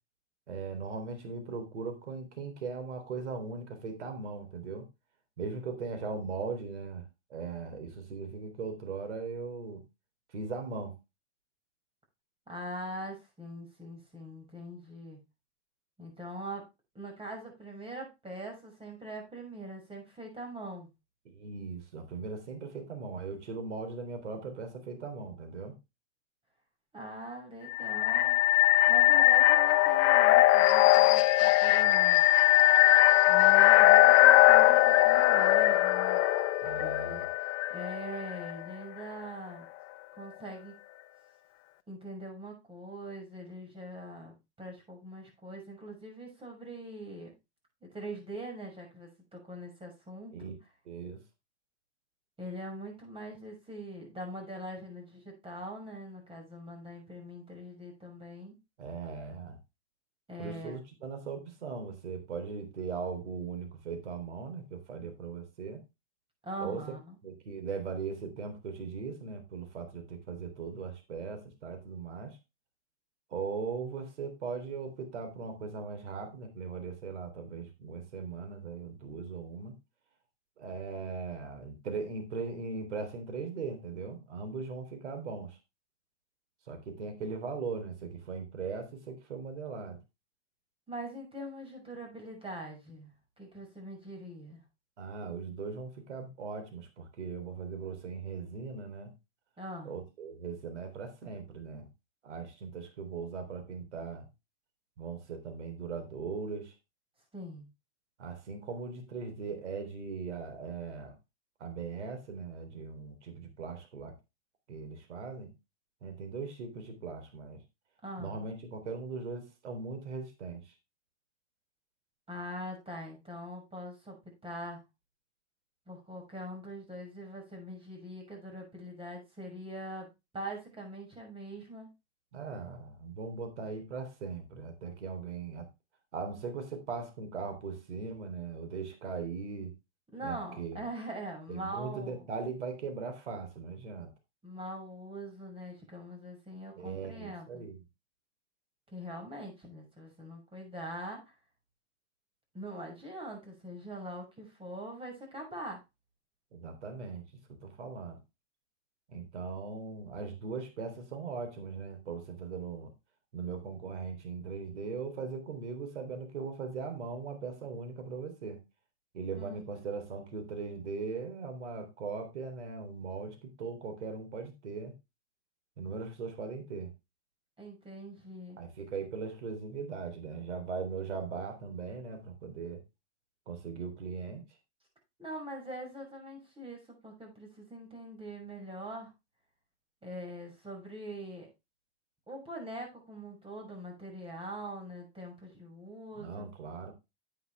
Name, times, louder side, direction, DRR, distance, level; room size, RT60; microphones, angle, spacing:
voice 1, 0.5-4.9 5.4-7.0 7.3-9.8 10.3-11.0 21.3-25.8 36.6-37.3 50.3-50.5 50.9-51.2 58.8-59.6 60.4-65.8 66.6-67.0 67.2-72.4 73.3-79.7 80.6-85.6 86.7-90.0 95.0-99.1 99.8-101.9 102.2-104.3 105.0-106.7 108.2-111.2 111.6-114.2 114.7-115.5 116.0-117.6 118.2-120.7 132.3-135.7 136.1-139.7 140.2-140.8 141.5-144.1 146.8-147.8 156.5-158.2 159.1-162.9 163.3-168.6 169.1-174.9 175.8-176.9 178.6-182.8 183.5-184.4 196.2-196.9, right 5 dB, 85° right, 7 dB, 3.6 m, -39 dB
voice 2, 12.5-15.2 16.0-16.7 16.9-20.9 26.9-28.4 28.9-32.2 33.3-36.2 36.8-37.3 37.7-39.7 40.2-40.7 41.9-47.3 47.8-50.5 52.4-58.5 60.3-60.8 66.4-67.2 90.9-94.6 99.6-100.0 107.3-107.7 118.0-118.4 122.3-124.2 124.4-124.8 125.9-130.1 130.3-131.9 140.1-142.3 144.4-147.7 148.9-151.3 152.5-155.8 169.3-169.6 177.6-178.6 185.2-189.1 190.0-191.5 192.3-196.5, right 1 dB, 15° right, 1 dB, 6.3 m, -42 dB
sound 1, 27.7-38.5, left 16 dB, 45° left, 0.9 m, -21 dB
9.9 x 9.0 x 3.4 m, 0.24 s
hypercardioid pair, 110°, 34 cm